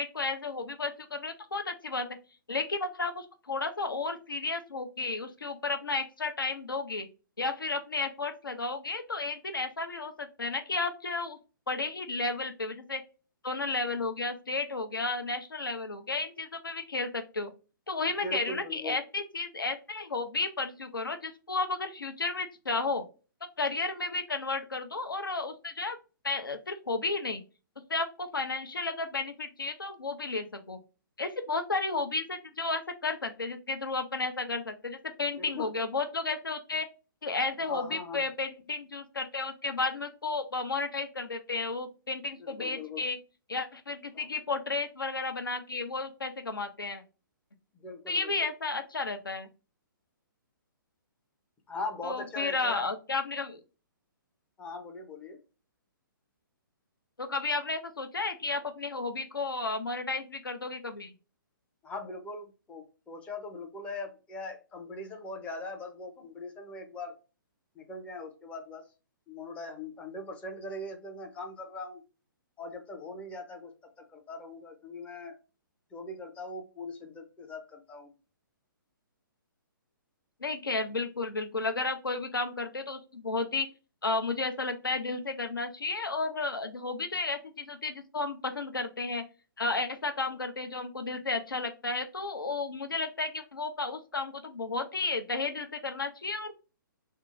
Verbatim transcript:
को as a hobby pursue कर रहे हो तो बहुत अच्छी बात है। लेकिन अगर आप उसको थोड़ा-सा और सीरियस होके उसके ऊपर अपना एक्स्ट्रा टाइम दोगे या फिर अपने एफर्ट्स लगाओगे तो एक दिन ऐसा भी हो सकता है ना कि आप जो है उस बड़े ही लेवल पे जैसे जोनल लेवल हो गया, स्टेट हो गया, नेशनल लेवल हो गया, इन चीजों पे भी खेल सकते हो। तो वही मैं कह रही हूँ बिल्कुल ना कि बिल्कुल। ऐसी चीज ऐसे हॉबी परस्यू करो जिसको आप अगर फ्यूचर में चाहो तो करियर में भी कन्वर्ट कर दो और उससे जो है पै- सिर्फ हॉबी ही नहीं, उससे आपको फाइनेंशियल अगर बेनिफिट चाहिए तो आप वो भी ले सको। ऐसी बहुत सारी हॉबीज है जो ऐसा कर सकते हैं, जिसके थ्रू अपन ऐसा कर सकते हैं। जैसे पेंटिंग हो बिल्कुल। गया, बहुत लोग ऐसे होते हैं कि एज ए हाँ हॉबी हाँ हाँ। पेंटिंग चूज करते हैं, उसके बाद में उसको मोनेटाइज कर देते हैं, वो पेंटिंग्स को बिल्कुल बेच बिल्कुल। के या फिर किसी हाँ, की पोर्ट्रेट वगैरह बना के वो पैसे कमाते हैं। तो बिल्कुल ये भी बिल्कुल। ऐसा अच्छा रहता है। हाँ बहुत तो अच्छा फिर रहता है। अ, क्या आपने कभी हाँ हाँ, बोलिए बोलिए। तो कभी आपने ऐसा सोचा है कि आप अपनी हॉबी को मोनेटाइज भी कर दोगे कभी? हाँ बिल्कुल, सो, सोचा तो बिल्कुल है। अब क्या है, कंपटीशन बहुत ज्यादा है, बस वो कंपटीशन में एक बार निकल जाए उसके बाद बस मोनोडाई हंड्रेड परसेंट करेंगे, इस पे मैं काम कर रहा हूँ। और जब तक हो नहीं जाता कुछ तब तक करता रहूंगा, क्योंकि मैं जो भी करता हूँ वो पूरी शिद्दत के साथ करता हूँ। नहीं, खैर बिल्कुल बिल्कुल, अगर आप कोई भी काम करते हो तो उसको बहुत ही अ, मुझे ऐसा लगता है दिल से करना चाहिए। और हॉबी तो एक ऐसी चीज होती है जिसको हम पसंद करते हैं, अ, ऐसा काम करते हैं जो हमको दिल से अच्छा लगता है, तो ओ, मुझे लगता है कि वो का, उस काम को तो बहुत ही तहे दिल से करना चाहिए। और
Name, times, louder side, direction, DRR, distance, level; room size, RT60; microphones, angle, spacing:
voice 1, 0.0-2.1 2.5-7.1 7.4-11.4 11.7-13.0 13.4-17.5 17.9-23.0 23.4-26.0 26.2-27.4 27.9-30.8 31.2-36.9 37.2-43.2 43.5-47.0 48.1-49.5 52.0-53.6 57.2-61.1 80.4-83.7 84.0-89.2 89.6-96.5, left 3 dB, 75° left, 7 dB, 0.7 m, -33 dB
voice 2, 18.2-19.0 35.4-35.7 37.6-38.2 42.4-43.0 44.1-44.2 47.8-48.3 51.7-52.9 54.6-55.4 61.8-67.1 67.8-68.8 69.3-72.0 72.6-73.7 74.0-75.4 75.9-78.1, left 2 dB, 10° left, 3 dB, 0.5 m, -40 dB
2.8 x 2.4 x 3.5 m, 0.32 s
figure-of-eight pair, 125°, 11 cm